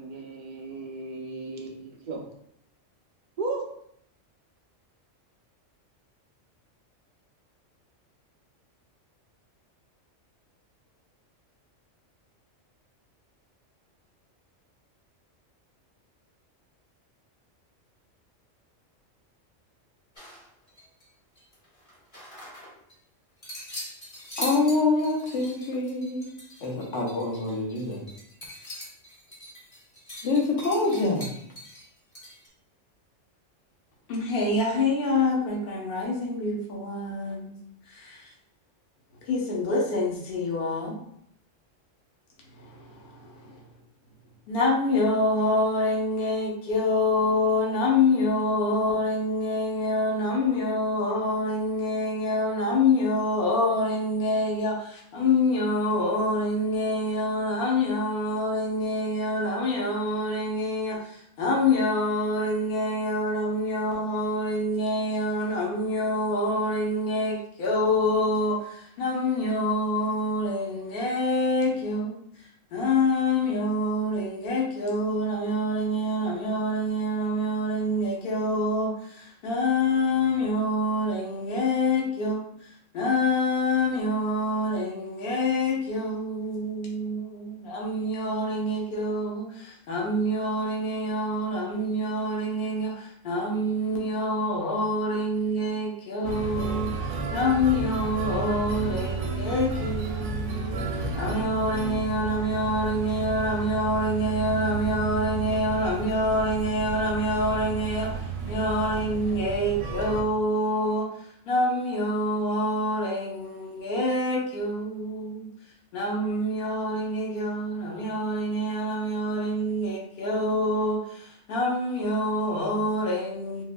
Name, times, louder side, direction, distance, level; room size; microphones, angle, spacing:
voice 1, 0.0-2.3 3.4-3.7, right 3 dB, 55° right, 0.5 m, -35 dB
sound 1, 20.2-21.1 21.4-23.0 23.4-32.5, equal, 30° left, 1.0 m, -42 dB
voice 2, 24.4-26.3 26.6-28.1 30.2-31.3, left 3 dB, 70° left, 1.1 m, -26 dB
voice 3, 34.1-37.6 37.9-38.3 39.2-41.0 42.5-43.6 44.5-72.2 72.7-108.1 108.5-115.5 115.9-123.6, left 1 dB, 55° left, 0.9 m, -26 dB
sound 2, 96.2-110.2, right 4 dB, 75° right, 0.9 m, -32 dB
4.0 x 2.5 x 2.2 m
omnidirectional pair, 1.3 m